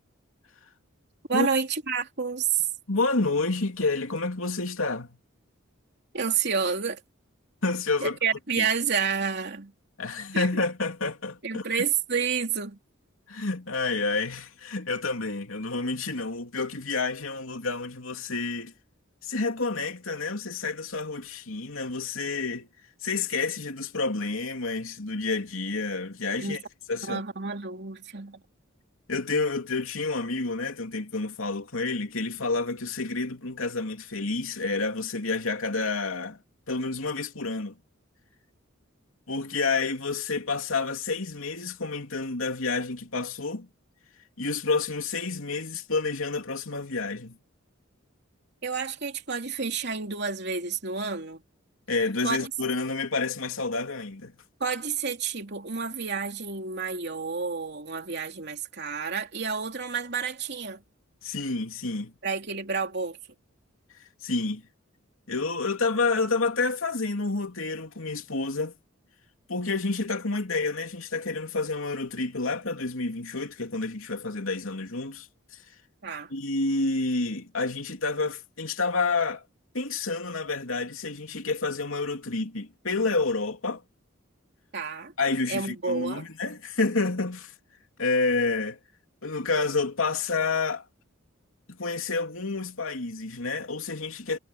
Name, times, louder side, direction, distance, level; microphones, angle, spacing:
voice 1, 1.3-2.7 6.1-7.0 8.0-9.7 10.3-10.6 11.4-12.8 26.4-26.6 27.0-28.4 48.6-51.4 52.2-52.5 54.6-60.8 62.2-63.2 76.0-76.3 84.7-85.1 85.5-86.3, right 5 dB, 55° right, 3.3 m, -29 dB
voice 2, 2.9-5.2 7.6-8.2 8.6-8.7 10.0-11.7 13.3-18.7 19.2-22.7 23.0-26.6 26.9-27.2 29.1-36.4 36.7-37.7 39.3-43.7 44.4-47.4 51.9-54.3 61.2-62.1 64.2-64.6 65.3-68.7 69.5-75.3 76.3-79.4 79.7-83.8 85.2-87.5 88.0-88.8 89.2-90.8 91.7-94.4, left 3 dB, 80° left, 3.0 m, -29 dB
head